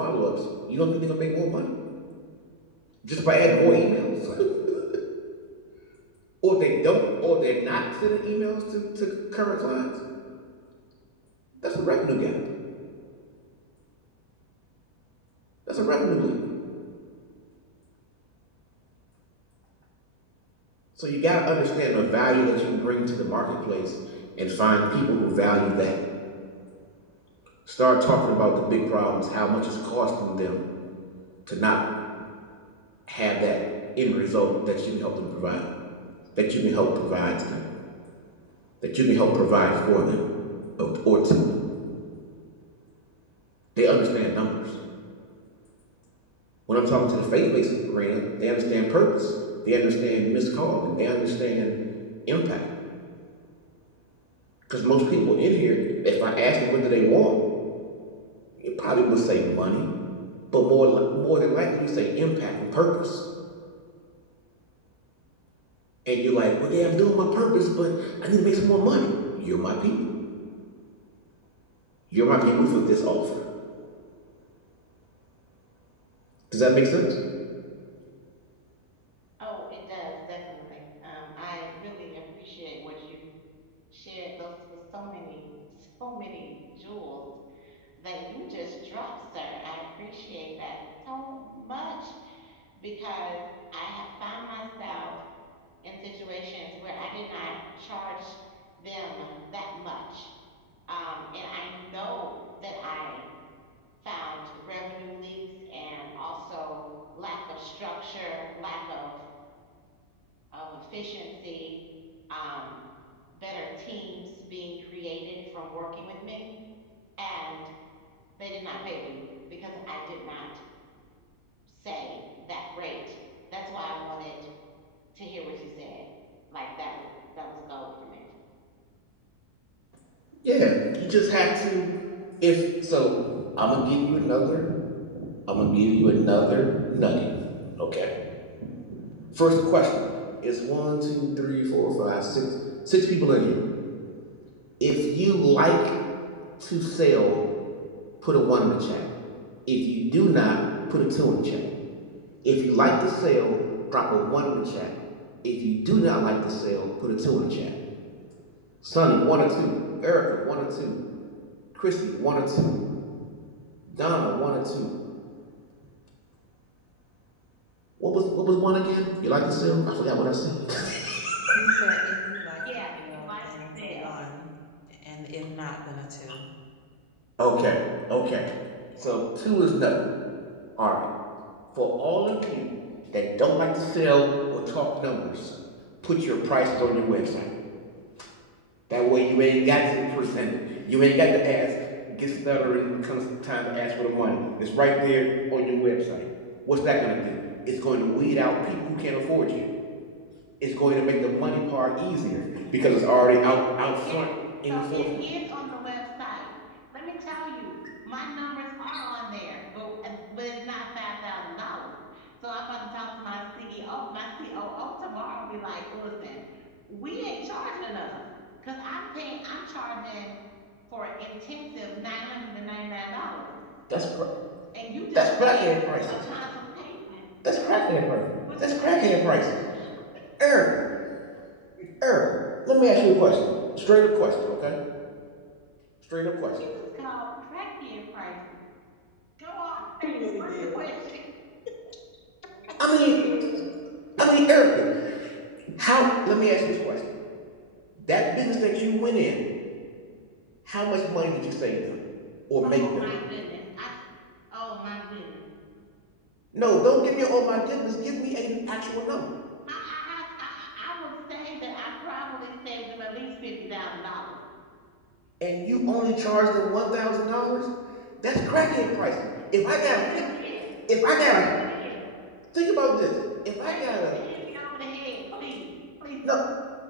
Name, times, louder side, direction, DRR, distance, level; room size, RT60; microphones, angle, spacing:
voice 1, 0.0-1.7 3.0-5.0 6.4-9.9 11.6-12.4 15.7-16.3 21.0-23.9 24.4-25.9 27.7-30.6 31.5-31.8 33.1-33.6 34.0-35.6 36.4-37.6 38.8-40.2 40.8-41.6 43.8-44.8 46.7-49.3 49.6-51.7 52.3-52.6 54.7-55.8 56.0-57.3 58.6-59.9 60.5-63.2 66.1-69.1 69.4-70.0 72.1-73.4 76.5-77.2 130.4-131.9 132.4-133.2 133.6-134.7 135.1-137.3 137.7-138.1 138.6-140.1 140.4-142.5 142.9-143.7 144.8-145.9 146.6-147.4 148.2-149.0 149.7-150.6 150.9-151.6 152.4-153.6 153.9-154.9 155.4-157.7 158.8-159.7 160.0-161.0 161.7-162.7 163.9-164.9 168.0-172.0 172.3-172.7 176.3-176.4 177.4-177.8 178.1-178.5 179.0-180.0 180.8-181.0 181.8-182.7 183.1-185.5 186.0-187.5 188.2-188.3 188.9-195.2 195.5-196.2 196.7-197.4 197.7-199.6 200.6-204.3 204.6-205.0 208.9-209.0 223.9-224.1 225.1-226.1 227.4-229.9 230.4-230.8 231.8-232.4 232.6-234.8 236.1-236.6 242.8-243.1 244.2-245.4 245.7-247.0 248.1-249.4 250.7-251.9 252.5-253.1 256.5-259.3 265.4-267.7 268.2-270.2 270.9-271.5 272.5-273.2 273.4-274.2 276.2-276.4, right 2 dB, 35° right, -2 dB, 0.6 m, -23 dB
voice 2, 79.4-83.3 83.9-85.5 85.8-87.2 87.6-90.8 91.1-93.4 93.7-95.2 95.8-98.4 98.8-100.3 100.9-103.3 104.0-106.8 107.1-109.2 110.5-111.8 112.3-112.8 113.3-116.5 117.2-117.7 118.4-120.5 121.8-123.2 123.5-124.5 125.2-126.0 126.5-127.1 127.4-128.3 172.6-173.5 173.7-174.1 204.0-204.4 204.7-218.2 218.6-220.3 220.9-223.5 224.7-225.7 226.1-227.3 228.4-229.1 229.7-230.3 236.6-238.6 239.4-241.2 252.6-254.0 254.5-255.4 259.7-264.4 269.8-270.7 271.2-272.1 273.6-275.7 276.0-276.4, right 1 dB, 55° right, -3 dB, 2.0 m, -38 dB
voice 3, 171.5-172.6 173.0-174.5 174.9-176.5 240.0-240.8 241.9-242.0 242.9-243.6, left 3 dB, 85° left, 3 dB, 1.6 m, -36 dB
6.1 x 6.0 x 6.4 m, 2.1 s
omnidirectional pair, 1.6 m